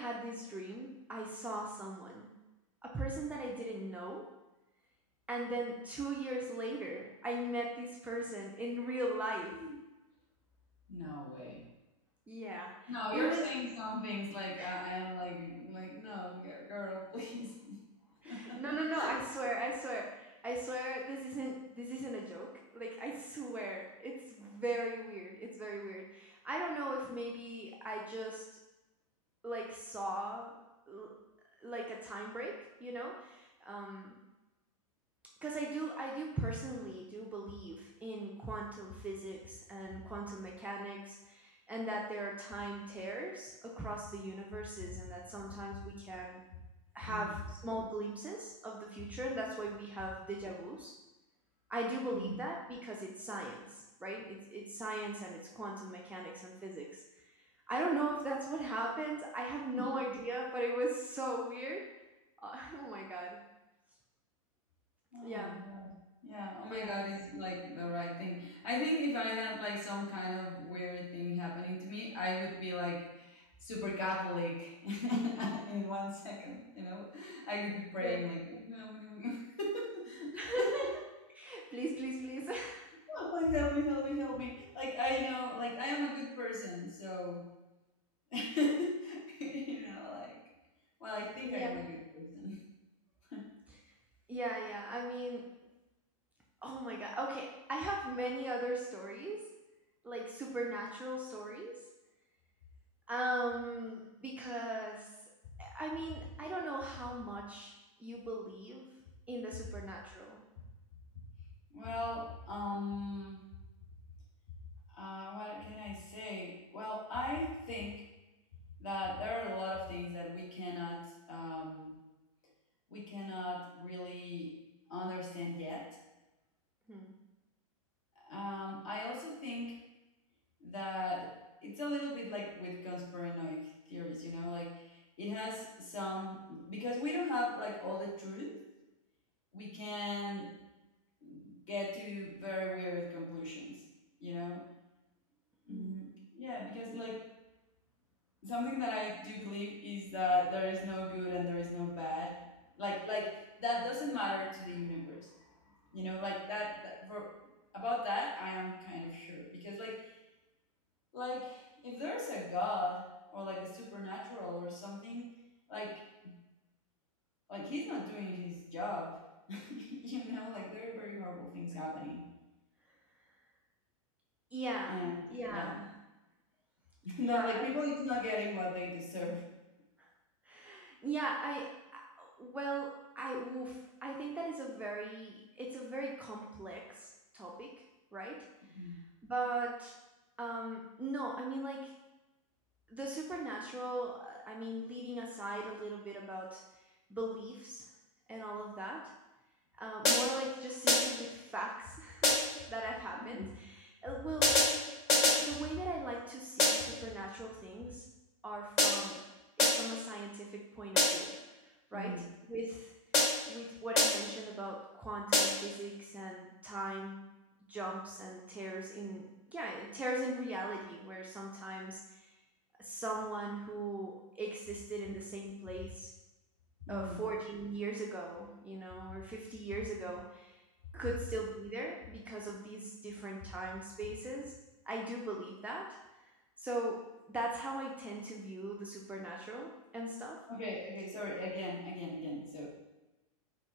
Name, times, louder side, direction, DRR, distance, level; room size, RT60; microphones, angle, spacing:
voice 1, 0.0-2.3 2.8-4.3 5.3-9.6 12.3-13.5 14.6-14.8 18.2-28.4 29.4-30.6 30.9-31.1 31.6-34.2 35.4-46.4 46.9-50.9 51.7-57.0 57.7-61.9 62.4-63.4 65.2-65.6 66.7-67.0 78.0-78.2 80.3-80.9 81.3-82.9 91.4-91.8 93.8-93.9 94.3-95.5 96.6-99.5 100.0-101.8 103.1-105.1 105.6-108.9 109.3-110.4 126.9-127.1 145.7-146.0 174.5-175.0 175.3-175.9 177.2-177.7 180.0-180.1 180.5-187.8 188.1-188.4 188.9-190.0 190.4-191.9 192.9-196.6 197.1-197.9 198.3-199.1 199.8-202.4 202.7-204.5 205.4-208.1 208.4-209.2 209.6-211.3 211.6-212.9 213.5-217.3 217.7-222.3 222.8-226.1 226.9-230.6 230.9-234.5 234.9-236.0 236.2-236.3 236.6-240.4, right 1 dB, 10° right, -2 dB, 0.4 m, -40 dB
voice 2, 10.9-11.6 12.9-17.8 18.2-18.6 18.9-19.1 47.0-47.4 52.1-52.3 59.8-59.9 65.1-65.9 66.2-80.9 83.1-87.4 88.3-90.4 91.0-92.6 93.3-93.4 111.7-113.4 115.0-118.0 118.8-121.9 122.9-124.5 124.9-125.9 128.3-129.8 130.6-131.3 131.6-138.6 139.5-140.5 141.2-143.8 144.2-144.6 145.7-147.2 148.4-152.4 152.7-155.3 155.9-157.3 157.7-160.1 161.1-165.3 165.7-166.0 167.5-169.2 169.5-172.2 174.9-175.8 177.0-179.4 188.7-189.0 203.2-203.5 211.9-212.2 226.8-227.2 240.5-242.7, left 2 dB, 60° left, -4 dB, 1.4 m, -38 dB
sound 1, 200.0-200.5 200.9-201.3 202.2-202.7 204.4-205.5 206.6-207.0 208.8-209.2 209.6-210.0 211.0-211.4 213.1-213.6 214.0-214.4 215.3-215.7, left 2 dB, 35° left, 1.2 m, -28 dB
4.3 x 2.4 x 3.5 m, 1.0 s
figure-of-eight pair, 95°, 18 cm